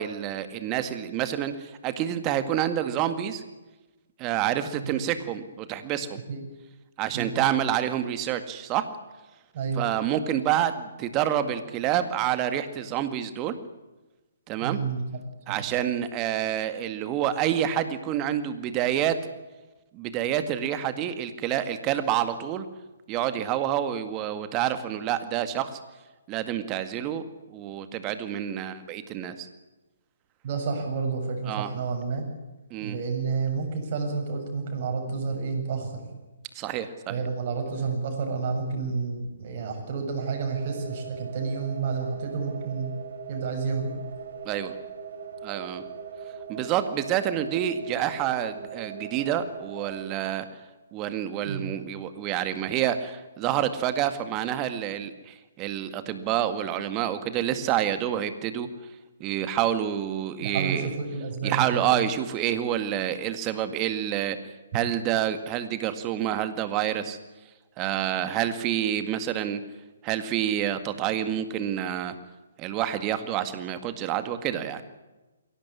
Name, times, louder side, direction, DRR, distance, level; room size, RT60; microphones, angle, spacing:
voice 1, 0.0-3.4 4.2-6.2 7.0-8.9 9.8-13.6 14.5-14.8 15.5-19.2 19.9-22.7 23.1-25.8 26.3-27.2 27.5-29.5 31.5-31.7 32.7-33.0 36.6-37.1 44.5-44.7 45.4-45.8 46.5-50.5 50.9-58.7 59.2-60.9 61.4-64.4 64.7-67.2 67.8-69.6 70.0-72.1 72.6-74.8, right 11 dB, 25° right, 11 dB, 1.9 m, -28 dB
voice 2, 14.6-15.0 30.4-32.2 32.8-36.1 37.1-42.9 43.3-44.0 51.4-51.6 60.4-61.9, right 5 dB, 40° right, 3 dB, 7.3 m, -30 dB
sound 1, 40.2-50.0, right 6 dB, 60° right, 4.4 m, -40 dB
22.5 x 17.5 x 9.8 m, 1.1 s
figure-of-eight pair, 135°, 0 cm